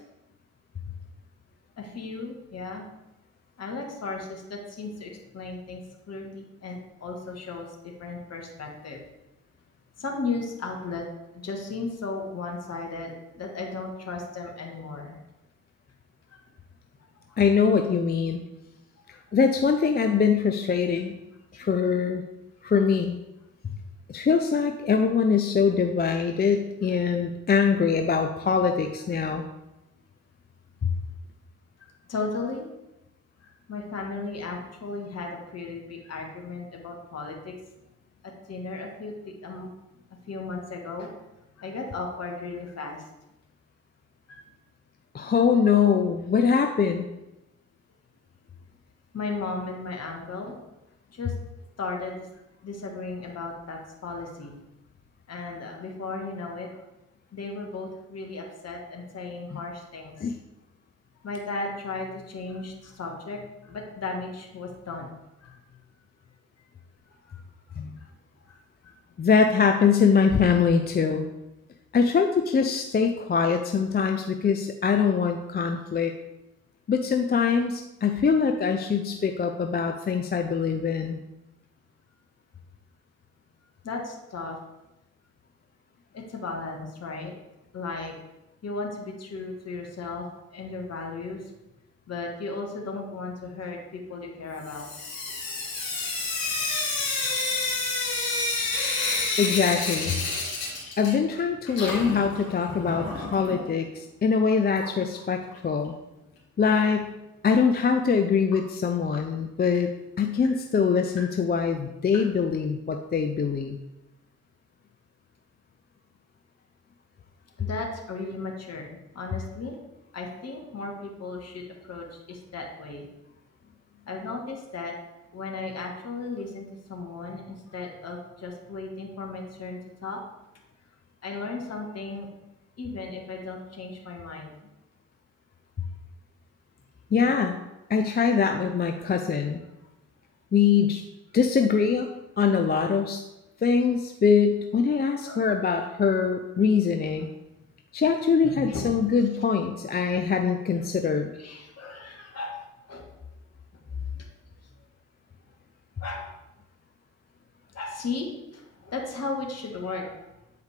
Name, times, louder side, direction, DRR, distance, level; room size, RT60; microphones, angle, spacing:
voice 1, 1.8-2.8 3.6-9.0 10.0-11.0 11.3-15.2 16.3-16.4 17.3-17.4 19.1-19.2 21.5-21.7 31.8-32.6 33.4-37.5 38.2-39.7 40.3-41.1 41.6-43.0 44.3-44.4 49.1-50.6 51.1-51.3 51.8-52.3 52.6-54.5 55.3-56.8 57.3-60.3 61.2-65.1 65.4-65.6 67.3-67.5 68.0-68.1 68.5-68.6 68.8-68.9 83.8-84.6 86.1-87.4 87.7-88.1 88.6-91.5 92.1-94.9 95.3-95.7 117.6-119.7 120.1-123.1 124.1-124.9 125.3-130.2 131.2-132.3 132.8-134.5 145.2-145.5 147.2-147.3 148.4-148.9 151.4-152.6 152.9-153.1 153.8-154.3 156.0-156.3 157.7-160.3, left 3 dB, 40° left, 1 dB, 1.5 m, -35 dB
voice 2, 17.4-18.4 19.3-21.1 21.6-22.2 22.6-23.2 24.1-29.4 45.1-47.0 60.2-60.4 67.8-67.9 69.2-71.3 71.9-76.1 76.9-81.2 99.4-100.2 101.0-105.9 106.6-107.1 107.4-109.9 110.2-113.8 137.1-137.6 137.9-139.6 140.5-141.0 141.3-142.1 142.4-143.2 143.6-147.3 147.9-151.3, left 6 dB, 25° left, 5 dB, 0.5 m, -23 dB
Sink (filling or washing) / Drip, 94.6-101.4 101.6-103.6 104.8-104.9 105.2-105.3 105.5-105.6 108.5-108.6 109.1-109.2 109.7-109.8 110.4-110.5 111.2-111.3 112.1-112.2, left 3 dB, 70° left, 2.1 m, -29 dB
8.2 x 4.8 x 3.3 m, 0.94 s
hypercardioid pair, 40°, 38 cm